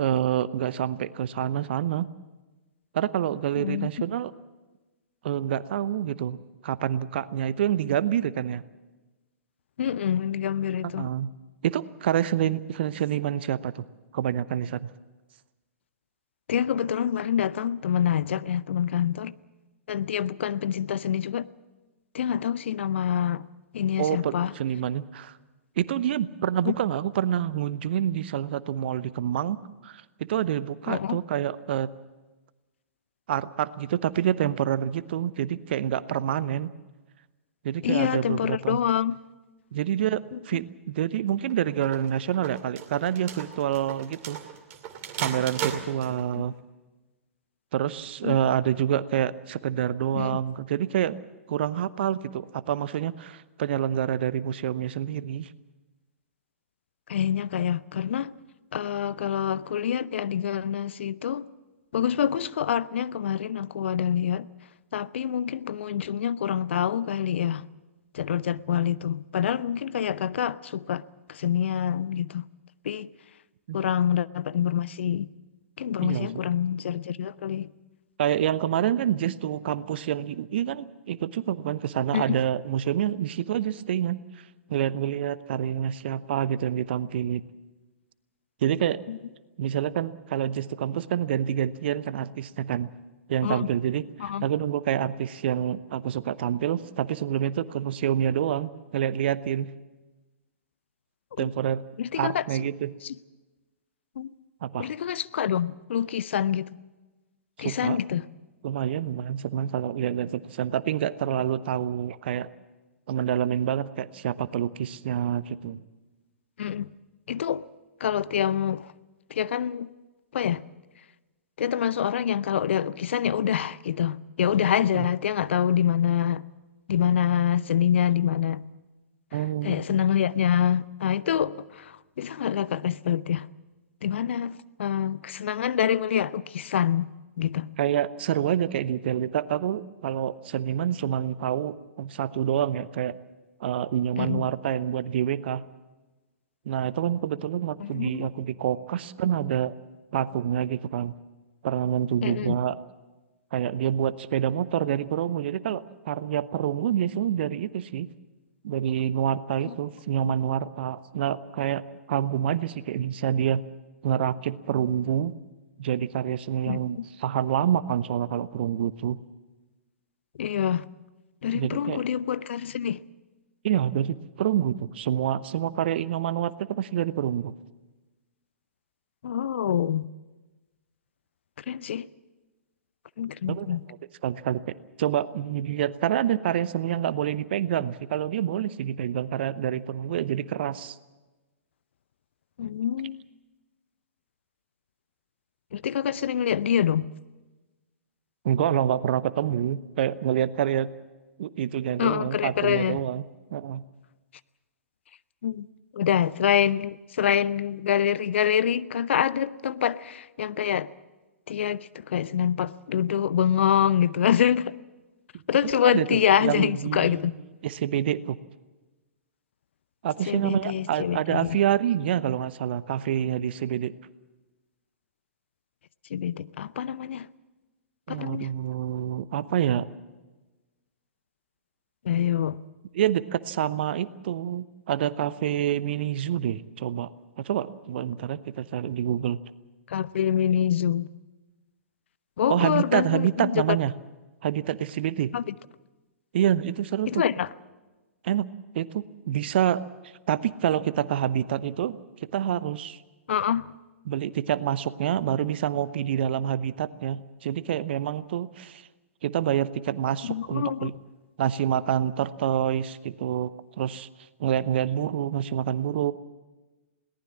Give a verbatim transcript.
Eee, nggak sampai ke sana-sana. Karena kalau galeri Mmm. nasional, eee, nggak tahu gitu kapan bukanya, itu yang di Gambir kan ya? Mhm, di Gambir itu. Heeh, itu karya seni seniman siapa tuh kebanyakan di sana? Dia kebetulan kemarin datang, temen ajak ya, temen kantor, dan dia bukan pencinta seni juga, dia nggak tahu sih nama ininya Oh, per siapa. senimannya. Itu dia pernah buka nggak? Aku pernah ngunjungin di salah satu mall di Kemang, itu ada yang buka tuh Heeh. kayak, eee, art-art gitu tapi dia temporer gitu, jadi kayak nggak permanen. Jadi kayak Iya, ada temporer beberapa doang. jadi dia fit jadi mungkin dari galeri nasional ya kali, karena dia virtual gitu, pameran virtual. Terus, eee, ada juga kayak sekedar doang, Mhm. jadi kayak kurang hafal gitu, apa maksudnya penyelenggara dari museumnya sendiri. Kayaknya Kak ya, karena, eee, kalau aku lihat ya di Garnasi itu, bagus-bagus kok art-nya kemarin aku ada lihat, tapi mungkin pengunjungnya kurang tahu kali ya, jadwal-jadwal itu. Padahal mungkin kayak Kakak suka kesenian gitu, tapi kurang dapat informasi, mungkin Iya informasinya sih. kurang jelas juga kali. Kayak yang kemarin kan Jazz tuh kampus yang di U I kan ikut juga bukan ke sana, ada Mhm. museumnya di situ aja stay-nya, ngeliat-ngeliat karyanya siapa gitu yang ditampilin. Jadi kayak misalnya kan kalau Jazz to Campus kan ganti-gantian kan artisnya kan yang Mhm, tampil. Jadi heeh. aku nunggu kayak artis yang aku suka tampil, tapi sebelum itu ke museumnya doang ngeliat-liatin temporary Berarti Kakak art-nya su gitu. su oh, berarti Apa? Kakak suka dong lukisan gitu? Suka, Lukisan gitu? lumayan lumayan senang kalau lihat-lihat lukisan, tapi nggak terlalu tahu kayak mendalamin banget kayak siapa pelukisnya gitu. Mhm. Itu kalau dia mau dia kan apa ya, dia termasuk orang yang kalau lihat lukisan ya udah gitu, ya udah aja, Hmm. dia nggak tahu di mana di mana seninya, di mana kayak Oh, senang lihatnya. Nah itu bisa nggak Kakak kasih tahu dia, di mana, eee, kesenangan dari melihat lukisan gitu? kayak seru aja kayak detail detail. Aku kalau seniman cuma tahu satu doang ya kayak uh, Inyoman Mhm. Nuarta yang buat G W K. Nah itu kan kebetulan waktu di aku di Kokas kan ada patungnya gitu kan. Pernah nyentuh juga Mhm. kayak dia buat sepeda motor dari perunggu. Jadi kalau karya perunggu biasanya dari itu sih, dari Nuarta itu, Inyoman Nuarta. Nah kayak kagum aja sih kayak bisa dia ngerakit perunggu jadi karya seni yang Mhm. tahan lama kan soalnya kalau perunggu itu. Iya, dari Jadi perunggu kayak dia buat karya seni? iya dari perunggu tuh semua semua karya Inyoman Nuarta itu pasti dari perunggu. Wow, keren sih, keren keren Coba deh keren. nanti sekali-sekali kayak coba dilihat karena ada karya seni yang nggak boleh dipegang sih. Kalau dia boleh sih dipegang karena dari perunggu ya jadi keras. Mmm, berarti Kakak sering lihat dia dong? Enggak lah, nggak pernah ketemu. Kayak ngelihat karya itunya Heeh, doang, patungnya karya-karyanya? doang. Heeh. Mmm, udah selain selain galeri-galeri, Kakak ada tempat yang kayak dia gitu, kayak senampak duduk bengong gitu ada nggak? Atau Itu cuma ada tuh dia aja yang yang di suka gitu? S C B D tuh. Apa sih namanya? S C B D A- Ada S C B D aviarinya kalau nggak salah, kafenya di S C B D. S C B D, apa namanya apa namanya? Aduh, apa ya? Ayo, Dia dekat sama itu. Ada kafe mini zoo deh. Coba, oh, coba, coba bentar ya kita cari di Google. Cafe Mini Zoo, Oh, Bogor, Habitat, Bandung, Habitat namanya. Jakarta. Habitat S C B D. Habitat, Iya, itu seru itu tuh. enak? Enak. Itu bisa, tapi kalau kita ke Habitat itu, kita harus Heeh. beli tiket masuknya, baru bisa ngopi di dalam Habitatnya. Jadi kayak memang tuh kita bayar tiket masuk untuk beli Oh, ngasih makan tortoise gitu, terus ngeliat-ngeliat burung, ngasih makan burung.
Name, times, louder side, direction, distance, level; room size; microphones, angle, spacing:
voice 1, 0.0-2.1 2.9-4.3 5.2-8.6 11.0-11.3 11.6-13.8 14.1-14.9 24.0-25.4 25.8-30.0 30.3-31.9 33.3-36.7 37.6-38.8 39.7-44.4 45.2-46.5 47.7-51.2 51.5-55.5 73.7-73.8 76.0-76.3 78.2-84.2 84.7-87.4 88.6-89.0 89.6-92.9 93.3-99.7 101.4-101.8 102.2-103.0 104.6-104.9 107.6-108.0 108.6-112.5 113.1-115.8 124.9-125.1 129.3-129.8 137.8-143.1 143.6-145.6 146.7-149.7 150.1-151.1 151.6-152.8 153.5-158.1 158.6-161.8 162.1-163.6 164.0-165.3 165.8-169.2 171.5-172.0 173.6-177.5 183.4-183.8 184.2-191.0 198.4-200.9 201.4-203.2 203.5-203.8 215.3-215.4 215.8-217.2 217.6-218.4 220.0-223.9 228.1-229.9 232.9-237.1 237.4-239.4 242.5-243.9 244.4-245.3 246.3-247.2 248.2-248.5 248.7-249.8 250.3-252.0 252.3-253.0 254.1-258.8 259.2-260.9 261.4-263.5 263.8-264.1 264.4-266.1, right 10 dB, 50° right, 0.8 m, -27 dB
voice 2, 3.6-3.9 9.8-11.1 16.5-19.3 19.9-21.5 22.1-23.5 23.7-24.5 26.6-26.7 30.9-31.2 37.8-39.1 40.3-40.6 48.2-48.4 50.1-50.4 57.1-58.3 58.7-61.5 61.9-64.5 64.9-67.7 68.1-71.0 71.3-72.4 72.8-73.1 73.7-75.3 75.8-77.7 82.1-82.2 89.1-89.2 93.4-93.7 94.2-94.4 102.0-102.4 104.2-104.3 104.8-106.7 107.6-108.3 116.6-116.9 117.3-117.6 118.0-118.9 119.3-119.9 120.3-120.7 121.6-126.5 126.9-128.6 129.6-133.5 134.0-137.1 137.4-137.7 144.2-144.5 147.8-148.3 152.2-152.6 159.7-159.8 160.2-160.3 166.6-166.8 170.4-170.9 171.4-173.0 179.2-180.1 181.6-182.1 183.2-183.8 192.6-193.2 195.7-197.1 202.0-203.0 205.4-205.7 205.9-210.9 211.5-214.7 215.5-217.4 220.3-221.6 226.1-227.3 228.1-228.5 232.0-232.6 239.9-241.1 242.4-243.5 245.3-245.5 247.1-247.5 253.3-253.7 260.3-260.9, left 9 dB, 55° left, 0.6 m, -26 dB
sound 1, 41.5-46.4, right 8 dB, 30° right, 2.5 m, -36 dB
21.5 x 18.0 x 7.4 m
figure-of-eight pair, 115°, 7 cm